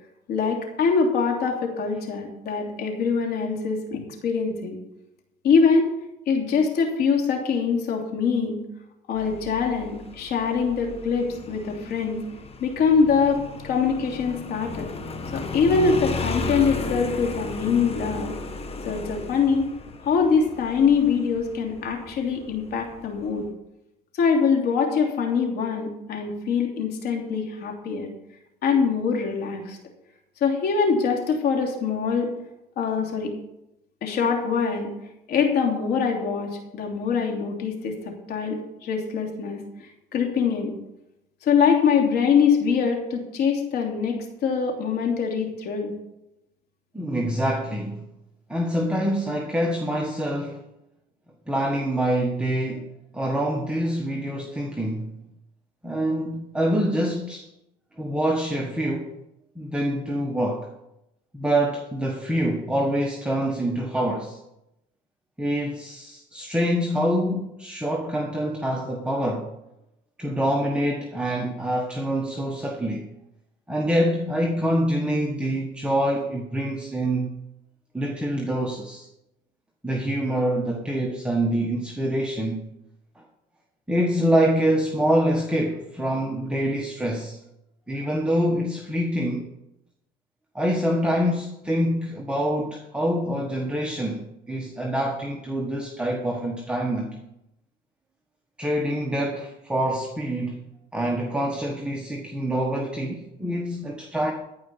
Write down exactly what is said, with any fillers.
Like I'm a part of a culture that everyone else is experiencing. Even if just a few seconds of meme or a challenge sharing the clips with a friends become the communication starter. So even if the content itself is a meaningless, so it's a funny how these tiny videos can actually impact the mood. So I will watch a funny one and feel instantly happier and more relaxed. So even just for a small, uh, sorry, a short while, yet the more I watch, the more I notice this subtle restlessness creeping in. So like my brain is weird to chase the next uh, momentary thrill. Mm, exactly. And sometimes I catch myself planning my day around these videos thinking, and I will just watch a few, then do work. But the few always turns into hours. It's strange how short content has the power to dominate an afternoon so subtly. And yet, I can't deny the joy it brings in little doses. The humor, the tips, and the inspiration. It's like a small escape from daily stress. Even though it's fleeting, I sometimes think about how our generation is adapting to this type of entertainment, trading depth for speed and constantly seeking novelty. It's entertaining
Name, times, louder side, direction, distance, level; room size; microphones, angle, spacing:
voice 1, 0.3-4.8 5.4-5.9 6.3-8.6 9.1-12.2 12.6-14.9 15.3-18.3 18.8-19.7 20.0-23.5 24.1-28.1 28.6-29.8 30.4-32.3 32.8-33.3 34.0-34.9 35.3-37.9 38.3-39.6 40.1-40.7 41.4-45.9, left 5 dB, 70° left, 3.0 m, -23 dB
Motorcycle, 9.2-23.5, left 3 dB, 35° left, 1.4 m, -35 dB
voice 2, 46.9-48.1 48.5-50.7 51.5-55.1 55.8-57.5 58.0-59.2 59.5-60.7 61.3-64.4 65.4-69.5 70.2-73.1 73.7-77.4 77.9-79.1 79.8-82.6 83.2-83.3 83.9-87.4 87.9-89.5 90.5-97.2 98.6-100.7 100.9-104.3, equal, 5° right, 1.5 m, -25 dB
14.5 x 5.1 x 8.4 m
cardioid pair, 110°, 17 cm